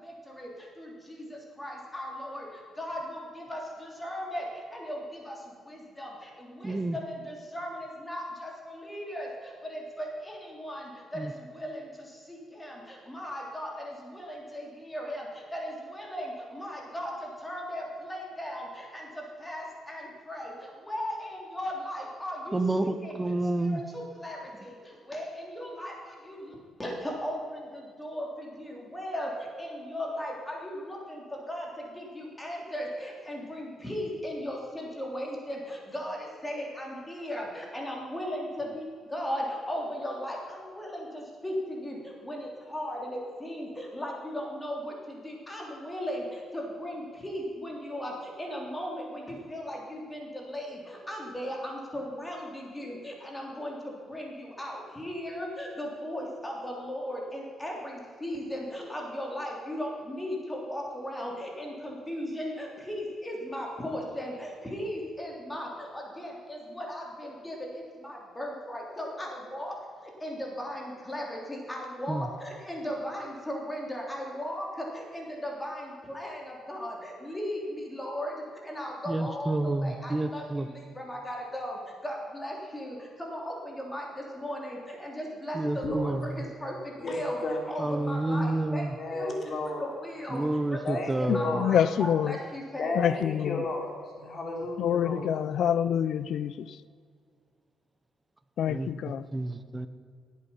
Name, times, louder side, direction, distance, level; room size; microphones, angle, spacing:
voice 1, 0.0-22.6 23.0-23.2 23.6-69.7 70.0-78.3 78.6-92.9, equal, 15° left, 3.3 m, -37 dB
voice 2, 6.6-7.0 11.1-11.3 22.5-23.8 72.1-72.3 79.1-80.7 85.5-86.5 87.8-89.0 90.3-91.7 98.7-99.9, right 2 dB, 15° right, 0.9 m, -29 dB
voice 3, 87.0-87.6 89.0-89.9 90.8-92.0 92.8-95.3, left 2 dB, 45° left, 3.2 m, -33 dB
voice 4, 91.3-92.4 92.9-93.6 94.8-96.8 98.6-99.2, left 9 dB, 70° left, 0.5 m, -26 dB
18.5 x 8.5 x 5.6 m
cardioid pair, 90°, 0 cm